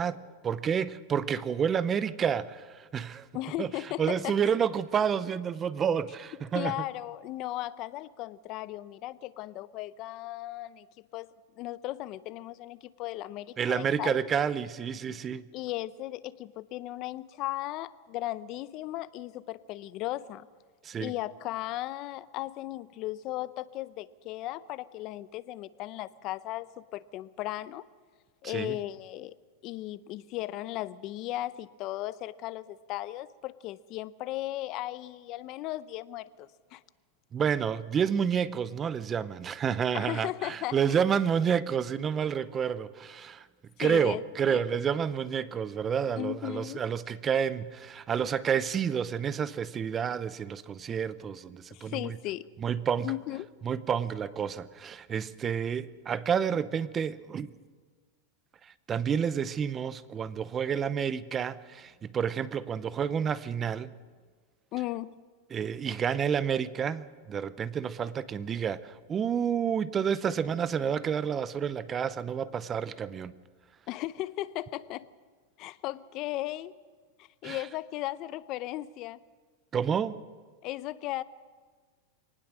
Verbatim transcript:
¿Por qué? Porque jugó el América. O sea, estuvieron ocupados viendo el fútbol. Claro, no, acá es al contrario. Mira que cuando juegan equipos, nosotros también tenemos un equipo del América. El América de Cali, sí, sí, sí. Y ese equipo tiene una hinchada grandísima y súper peligrosa. Sí. Y acá hacen incluso toques de queda para que la gente se meta en las casas súper temprano. Sí. Eh, Y, y cierran las vías y todo cerca de los estadios porque siempre hay al menos diez muertos. Bueno, diez muñecos, ¿no? Les llaman. Les llaman muñecos, si no mal recuerdo. Creo, sí, creo, les llaman muñecos, ¿verdad? A, lo, uh-huh. a, los, a los que caen, a los acaecidos en esas festividades y en los conciertos donde se pone sí, muy, sí. muy punk, uh-huh. muy punk la cosa. Este, acá de repente... También les decimos cuando juega el América y, por ejemplo, cuando juega una final mm. eh, y gana el América, de repente no falta quien diga, uy, toda esta semana se me va a quedar la basura en la casa, no va a pasar el camión. Ok. ¿Y eso a qué hace referencia? ¿Cómo? Eso que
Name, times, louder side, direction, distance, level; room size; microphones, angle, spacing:
voice 1, 0.0-2.6 2.9-3.3 3.6-3.7 4.0-6.7 13.6-15.4 20.8-21.1 28.4-28.8 37.3-43.4 43.8-52.1 52.6-53.1 53.6-57.5 58.9-63.9 65.5-73.3 77.4-77.6 79.7-80.2, right 7 dB, 25° right, 0.7 m, -29 dB
voice 2, 3.3-4.5 6.5-10.9 11.1-11.3 11.6-14.2 15.5-20.5 21.0-27.8 28.4-29.4 29.6-36.8 39.9-41.0 43.8-44.6 46.2-46.8 51.7-52.5 53.0-53.5 64.7-65.2 73.9-75.1 75.6-76.7 77.2-79.2 80.6-81.2, left 16 dB, 45° left, 0.7 m, -36 dB
23.5 x 19.0 x 6.3 m
supercardioid pair, 135°, 0 cm